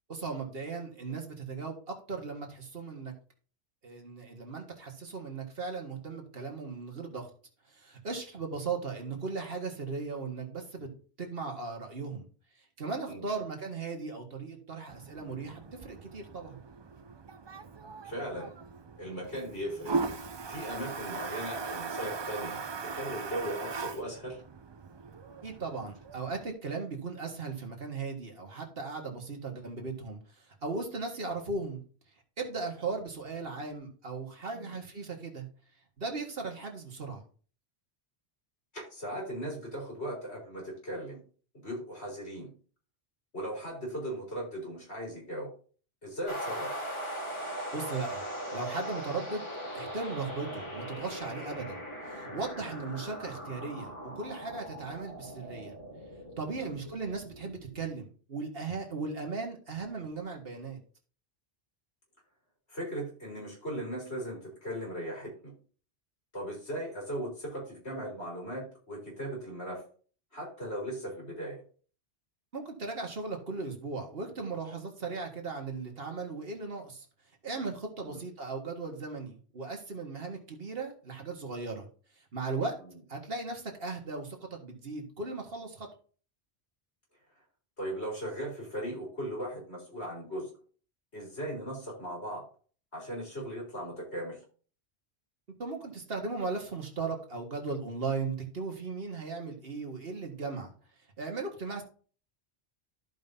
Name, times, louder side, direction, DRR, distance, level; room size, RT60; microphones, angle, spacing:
voice 1, 0.1-3.1 3.8-7.3 7.7-12.3 12.8-16.6 25.4-31.8 32.4-35.5 36.0-37.2 47.7-48.2 48.5-49.5 49.7-55.7 56.4-60.8 72.5-77.1 77.4-81.9 82.3-82.8 83.1-85.9 95.6-100.7 101.2-101.8, right 4 dB, 65° right, 2 dB, 1.9 m, -37 dB
Toilet flush, 14.9-26.4, right 4 dB, 40° right, 0.4 m, -39 dB
voice 2, 18.0-18.5 19.0-19.9 20.5-24.4 34.5-34.7 38.7-41.2 41.5-42.5 43.3-45.5 46.0-46.8 56.6-56.9 62.7-65.5 66.3-69.8 70.3-71.6 78.0-78.2 82.8-82.9 87.8-90.5 91.1-92.4 92.9-94.4, right 1 dB, 85° left, -4 dB, 4.8 m, -38 dB
sound 1, 46.3-57.9, equal, 25° left, 2.6 m, -40 dB
14.0 x 5.4 x 2.7 m, 0.41 s
omnidirectional pair, 1.1 m